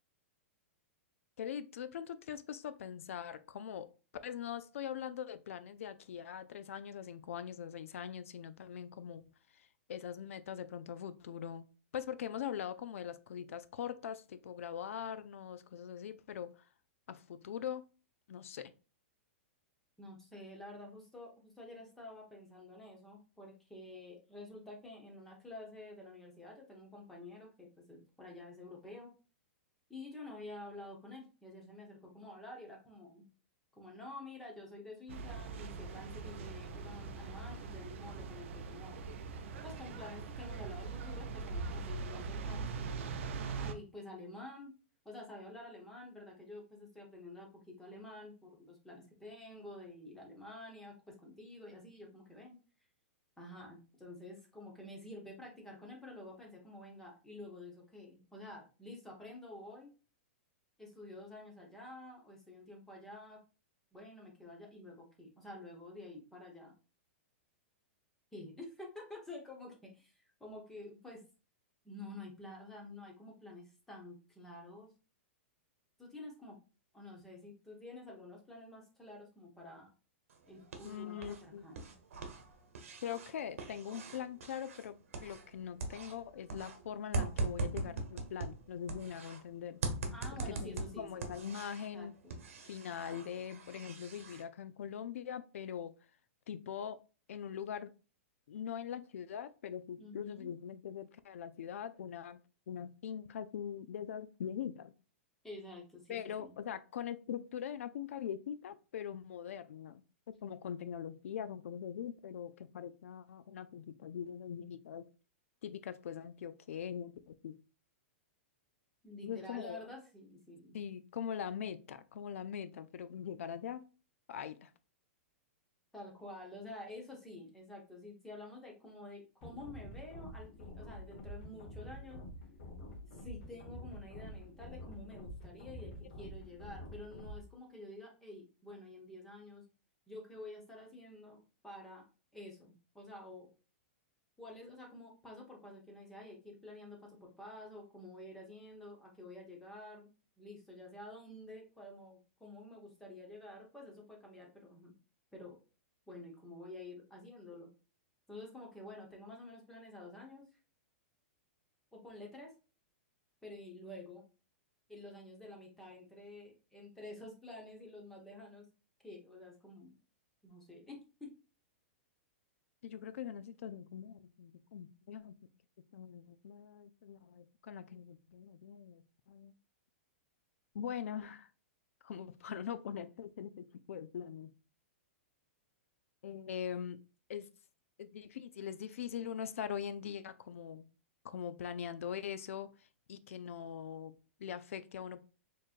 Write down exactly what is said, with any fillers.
Kelly, tú de pronto te has puesto a pensar cómo, pues no estoy hablando de planes de aquí a tres años, a cinco años, a seis años, sino también como esas metas de pronto a futuro. Pues porque hemos hablado como de las cositas cortas, tipo graduarnos, cosas así, pero a futuro, no sé. No sé, la verdad, justo, justo ayer estaba pensando en eso, porque resulta que en una clase de la universidad yo tengo un compañero que pues él por allá es europeo y yo no había hablado con él y ayer se me acercó como a hablar y era como, como no, mira, yo soy de Suiza y sé francés y sé, perdón, alemán, entonces como le comenté como, pues con planes que hemos hablado del futuro, que somos franceses los dos. Y pues alemán, o sea, sabía hablar alemán, ¿verdad? Que yo pues estoy aprendiendo un poquito alemán por los planes que tengo de ir a Alemania, pues contigo y así, yo como que ve. Ajá, entonces como que me sirve practicar con él, pero luego pensé como, venga, ¿y luego de eso qué? O sea, listo, aprendo, voy, estudio dos años allá, o estoy un tiempo allá, bueno, me quedo allá, ¿y luego qué? O sea, luego de ahí para allá, ¿qué? O sea, como que, como que, pues, no, no hay plan, o sea, no hay como planes tan claros. Tú tienes como, o no sé, si tú tienes algunos planes más claros como para el futuro más Mm, cercano. Creo que tengo un plan claro, pero lo que no tengo es la forma en la que voy a llegar a ese plan. No sé si me hago entender. Ah, Porque bueno, sí, eso tengo sí, como esa sí. imagen Exacto. final de, por ejemplo, vivir acá en Colombia, pero tipo en un lugar, no en la ciudad, pero sí lo Ujú. suficientemente cerca de la ciudad, una, una finca así de esas viejitas. Exacto, sí, sí, Pero, o sí. sea, con estructura de una finca viejita, pero moderna. Pues como con tecnología, con cosas así, pero que parezca una finquita así de esas viejitas típicas, pues, antioqueñas, tipo así. Eso es Literal, la como, verdad, sí, sí. sí, como la meta, como la meta, pero llegar allá, baila. Tal cual, o sea, eso sí, exacto. Si, si hablamos de como de cómo me veo al fin, o sea, dentro de muchos años, sí tengo como una idea mental de cómo me gustaría y de qué quiero llegar, pero no es como que yo diga, hey, bueno, y en diez años, ¿yo qué voy a estar haciendo para eso? O sea, o cuál es, o sea, como paso por paso, que uno dice, ay, hay que ir planeando paso por paso, cómo voy a ir haciendo, a qué voy a llegar, listo, ya sé a dónde, cómo, cómo me gustaría llegar, pues eso puede cambiar, pero, ajá, pero bueno, ¿y cómo voy a ir haciéndolo? Entonces, como que, bueno, tengo más o menos planes a dos años, o ponle tres, pero y luego, en los años de la mitad entre, entre esos planes y los más lejanos, que, o sea, es como, no sé. Y yo creo que es una situación como bastante compleja, porque pues, también es la, es la época en la que nosotros nacimos, ¿sabes? Buena, como para no ponerse a hacer ese tipo de planes. Eh, es, es difícil, es difícil uno estar hoy en día como, como planeando eso y que no le afecte a uno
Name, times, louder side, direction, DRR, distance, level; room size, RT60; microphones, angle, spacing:
voice 1, 1.4-3.9 4.2-11.7 11.9-16.6 17.1-17.8 18.3-18.7 80.8-81.6 83.0-85.0 85.2-89.8 90.3-92.1 92.6-96.0 96.5-97.0 97.3-97.9 98.5-102.4 102.7-104.9 106.1-110.0 110.4-115.1 115.6-117.6 119.2-119.8 120.7-123.8 124.3-124.7 172.8-175.3 175.9-179.5 180.7-181.5 182.0-184.5 186.2-187.0 187.3-187.5 188.0-190.9 191.2-192.7 193.1-195.3, left 8 dB, 75° left, 14 dB, 0.4 m, -42 dB
voice 2, 20.0-29.1 29.9-33.3 33.7-39.0 39.6-43.2 43.5-44.7 45.0-52.6 53.4-59.9 60.8-63.4 63.9-66.7 68.3-71.2 71.8-74.9 76.0-76.6 76.9-79.9 80.5-81.9 90.1-91.4 91.9-92.4 100.0-100.5 105.4-106.5 119.0-120.8 125.9-132.2 133.1-139.6 140.1-142.1 142.3-143.5 144.4-150.1 150.4-154.9 155.3-155.6 156.1-157.7 158.3-160.4 161.9-162.5 163.4-164.2 164.9-168.7 169.0-169.9 170.4-171.3, left 2 dB, 5° left, -1 dB, 0.9 m, -50 dB
sound 1, 35.1-43.7, right 4 dB, 65° right, 0.5 m, -41 dB
sound 2, 80.3-81.4 81.7-85.5 85.8-89.4 89.8-91.9 92.3-94.4, right 3 dB, 85° right, 1.0 m, -41 dB
sound 3, 129.4-137.4, left 1 dB, 45° left, 1.1 m, -48 dB
4.5 x 3.0 x 2.5 m, 0.34 s
hypercardioid pair, 160°, 7 cm